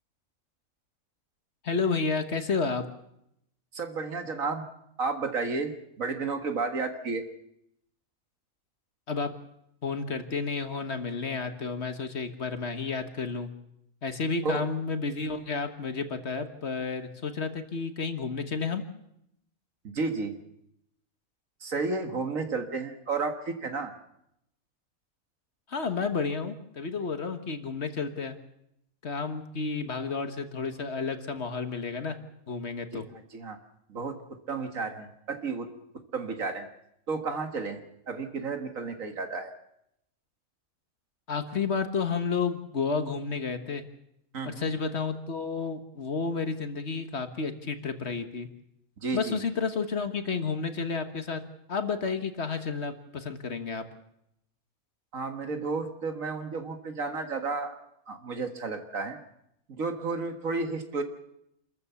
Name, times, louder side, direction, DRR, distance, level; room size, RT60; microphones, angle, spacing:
voice 1, 1.6-2.8 9.1-9.3 9.8-13.5 14.0-18.8 25.7-28.3 29.0-32.2 32.5-33.0 41.3-43.8 44.4-48.5 49.1-51.4 51.7-53.8, left 4 dB, 50° left, 8 dB, 1.5 m, -31 dB
voice 2, 3.7-4.6 5.0-7.2 14.4-14.7 19.8-20.4 21.6-23.9 33.3-33.6 33.9-34.2 34.5-35.7 36.1-36.7 37.1-39.5 44.3-44.7 49.0-49.4 55.1-59.2 59.7-61.0, right 4 dB, 65° right, 6 dB, 2.2 m, -32 dB
27.5 x 14.0 x 7.0 m, 0.78 s
omnidirectional pair, 1.5 m